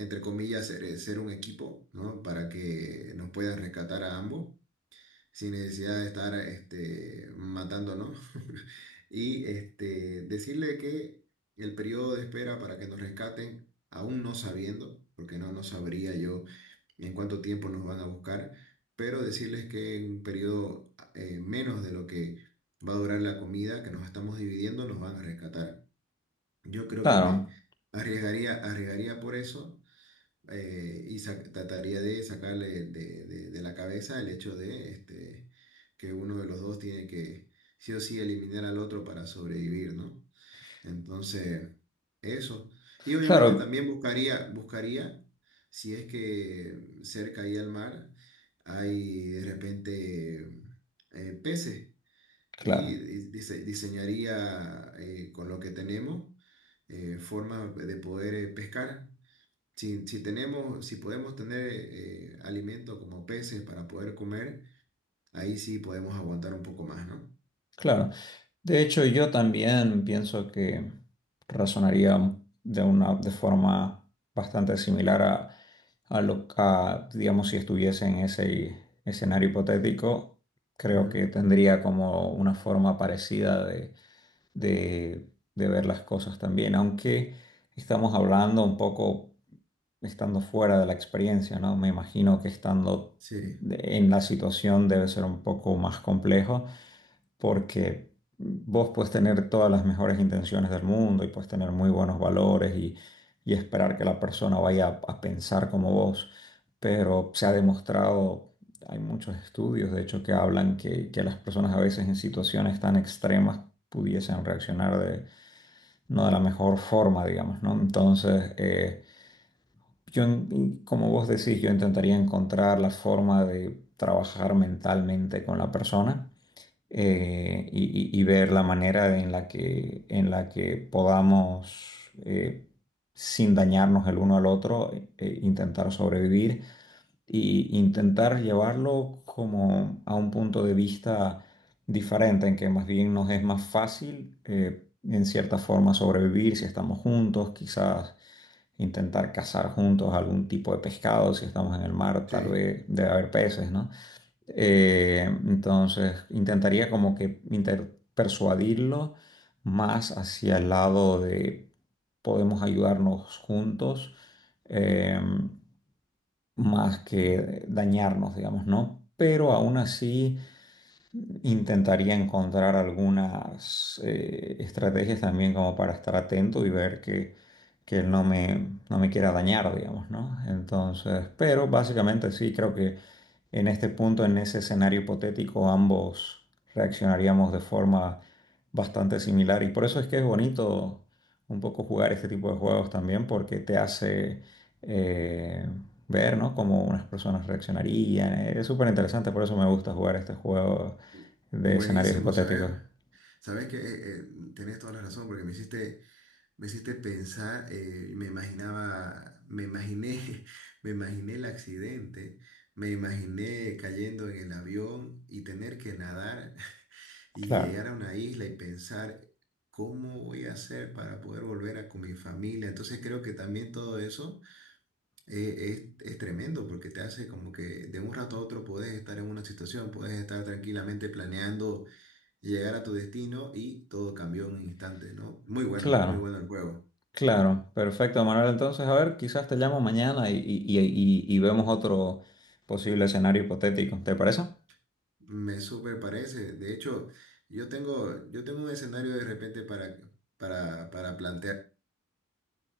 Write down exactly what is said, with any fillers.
entre comillas, ser, ser un equipo, ¿no? Para que nos puedan rescatar a ambos, sin necesidad de estar este, matándonos. Y este, decirle que el periodo de espera para que nos rescaten, aún no sabiendo, porque no, no sabría yo en cuánto tiempo nos van a buscar, pero decirles que en un periodo eh, menos de lo que va a durar la comida que nos estamos dividiendo, nos van a rescatar. Yo creo que me Claro, arriesgaría, arriesgaría por eso, eh, y sa- trataría de sacarle de, de- de la cabeza el hecho de este, que uno de los dos tiene que sí o sí eliminar al otro para sobrevivir, ¿no? Entonces, eso. Y obviamente claro, también buscaría, buscaría, si es que cerca ahí al mar hay de repente eh, peces, y, claro. y dise- diseñaría eh, con lo que tenemos eh, formas de poder eh, pescar. Si, si tenemos, si podemos tener eh, alimento como peces para poder comer, ahí sí podemos aguantar un poco más, ¿no? Claro. De hecho, yo también pienso que razonaría de una de forma bastante similar a, a lo a, digamos, si estuviese en ese escenario hipotético, creo que Ujú. tendría como una forma parecida de, de, de ver las cosas también, aunque estamos hablando un poco estando fuera de la experiencia, ¿no? Me imagino que estando Sí, de- en la situación debe ser un poco más complejo porque vos puedes tener todas las mejores intenciones del mundo y puedes tener muy buenos valores y, y esperar que la persona vaya a, a pensar como vos, pero se ha demostrado, hay muchos estudios de hecho que hablan que, que las personas a veces en situaciones tan extremas pudiesen reaccionar de, no de la mejor forma, digamos, ¿no? Entonces, eh, yo, en- como vos decís, yo intentaría encontrar la forma de trabajar mentalmente con la persona eh, y, y- y ver la manera en la que, en la que podamos, eh, sin dañarnos el uno al otro, eh, eh, intentar sobrevivir y intentar llevarlo como a un punto de vista diferente, en que más bien nos es más fácil, eh, en cierta forma, sobrevivir si estamos juntos, quizás intentar cazar juntos algún tipo de pescado, si estamos en el mar, tal sí, vez debe haber peces, ¿no? Eh, entonces, intentaría como que inter- persuadirlo más hacia el lado de podemos ayudarnos juntos, eh, más que dañarnos, digamos, ¿no? Pero aún así intentaría encontrar algunas eh, estrategias también como para estar atento y ver que, que él no me, no me quiera dañar, digamos, ¿no? Entonces, pero básicamente sí, creo que en este punto, en ese escenario hipotético, ambos reaccionaríamos de forma bastante similar y por eso es que es bonito un poco jugar este tipo de juegos también porque te hace eh, ver, ¿no? Cómo unas personas reaccionarían. Es súper interesante, por eso me gusta jugar este juego de escenarios buenísimo, hipotéticos. ¿sabes? Sabes que eh, eh, tenés toda la razón porque me hiciste, me hiciste pensar, eh, me imaginaba, me imaginé, me imaginé el accidente, me imaginé cayendo en el avión y tener que nadar y llegar Claro, a una isla y pensar cómo voy a hacer para poder volver a con mi familia. Entonces creo que también todo eso eh, es, es tremendo porque te hace como que de un rato a otro puedes estar en una situación, puedes estar tranquilamente planeando llegar a tu destino y todo cambió en un instante, ¿no? Muy bueno, muy claro, bueno el juego. claro. Perfecto, Manuel. Entonces, a ver, quizás te llamo mañana y, y, y, y- y vemos otro posible escenario hipotético. ¿Te parece? Me súper parece. De hecho, yo tengo, yo tengo un escenario de repente para, para, para plantear.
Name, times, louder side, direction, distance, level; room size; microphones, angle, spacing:
voice 1, 0.0-4.5 4.9-11.2 11.6-13.6 13.9-18.7 19.0-22.4 22.8-25.8 26.6-27.4 27.9-30.1 30.4-37.4 37.8-41.7 42.2-45.3 45.7-48.4 48.7-50.7 51.1-51.9 52.6-56.3 56.9-59.2 59.8-64.7 65.3-67.3 80.9-81.4 93.3-93.6 152.3-152.6 201.1-201.2 201.6-202.8 203.1-219.2 219.7-224.7 225.3-236.8 245.3-250.1 250.4-251.5, right 1 dB, 65° right, 2.4 m, -36 dB
voice 2, 27.0-27.4 40.6-40.8 43.3-43.6 52.6-52.9 67.8-68.4 68.6-71.0 71.5-74.0 74.4-75.6 76.1-78.8 79.1-80.3 80.8-83.9 84.6-85.3 85.6-87.4 87.8-89.3 90.0-93.1 93.4-97.0 97.4-98.0 98.4-103.2 103.5-106.5 106.8-108.4 108.8-113.6 113.9-115.3 116.1-119.0 120.1-126.3 126.6-126.7 126.9-132.6 133.2-136.8 137.3-141.4 141.9-148.5 148.8-154.2 154.5-157.9 158.2-159.1 159.6-161.6 162.2-164.1 164.7-165.6 166.6-170.5 171.1-177.3 177.9-183.1 183.5-186.3 186.8-188.2 188.7-191.0 191.5-194.4 194.8-201.1 201.5-202.7 217.5-217.7 235.8-236.2 237.2-242.2 242.7-244.5, left 1 dB, 20° left, 0.8 m, -26 dB
11.5 x 9.8 x 4.3 m
head